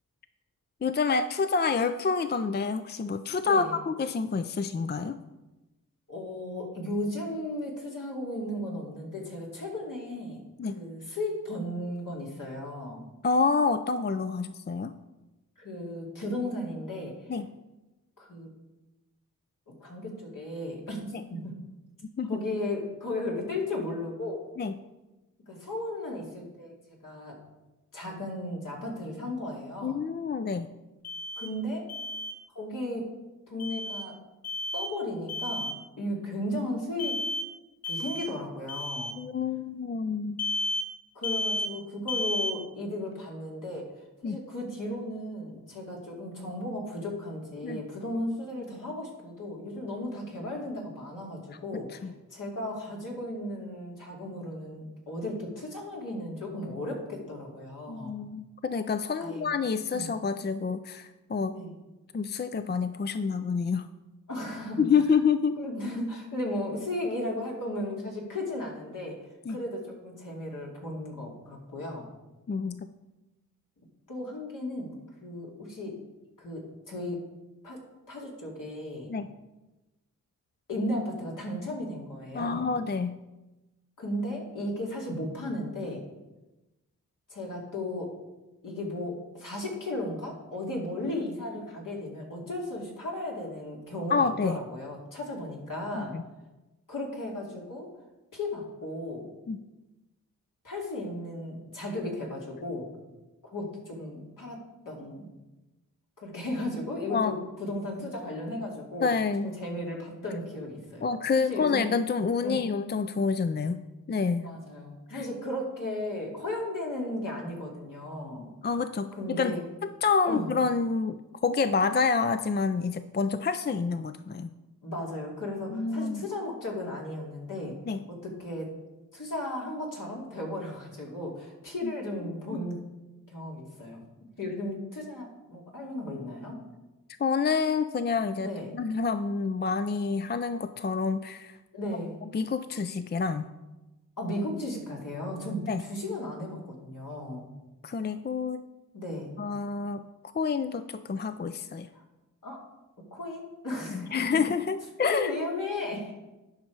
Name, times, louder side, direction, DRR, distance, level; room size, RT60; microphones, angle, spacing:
voice 1, 0.8-5.2 10.6-10.8 13.2-14.9 17.3-17.5 21.1-21.2 22.2-22.4 24.6-24.7 29.8-30.7 39.2-40.4 44.2-44.4 47.6-47.8 51.7-52.1 57.9-61.6 62.1-63.9 64.8-65.6 69.5-69.6 72.5-72.9 79.1-79.3 82.3-83.2 94.1-94.6 96.0-96.2 99.5-99.6 107.1-107.4 109.0-109.5 111.0-114.5 115.1-115.3 118.6-119.5 119.8-124.5 125.7-126.3 127.9-128.0 131.8-131.9 137.2-141.6 142.3-143.5 145.7-145.8 147.8-148.6 149.4-150.0 150.3-151.9 153.9-155.3, left 5 dB, 30° left, 11 dB, 0.4 m, -28 dB
voice 2, 3.4-3.7 6.1-10.4 10.7-13.0 15.6-17.3 18.2-18.5 19.8-21.5 22.3-24.4 25.5-26.7 27.0-27.4 27.9-30.0 31.4-31.9 32.5-33.1 33.5-34.2 34.7-37.2 37.9-39.1 41.1-43.9 44.2-58.1 59.2-59.5 59.9-60.1 61.5-61.7 64.3-64.9 65.6-69.2 69.5-72.1 74.1-74.9 75.2-76.0 76.4-77.3 77.6-77.8 78.1-79.1 80.7-82.7 84.0-86.0 87.3-88.2 88.6-96.1 96.9-97.9 98.3-99.3 100.6-102.9 103.4-104.6 104.9-105.3 106.2-109.1 109.4-111.1 111.5-111.8 112.4-112.6 114.4-118.5 119.2-119.6 120.2-120.5 124.8-127.8 128.1-128.7 129.1-132.8 133.3-134.1 134.4-136.6 138.4-138.7 141.7-142.2 144.2-147.4 148.9-149.3 152.4-152.6 153.1-154.1 155.0-156.1, left 1 dB, 70° left, -2 dB, 2.6 m, -35 dB
Alarm, 31.0-31.5 31.9-32.3 33.6-34.0 34.4-34.9 35.3-35.8 37.0-37.5 37.8-38.3 38.7-39.1 40.4-40.9 41.2-41.7 42.1-42.5, left 2 dB, 50° left, 1.5 m, -32 dB
10.5 x 5.4 x 4.6 m, 1.1 s
cardioid pair, 50°, 34 cm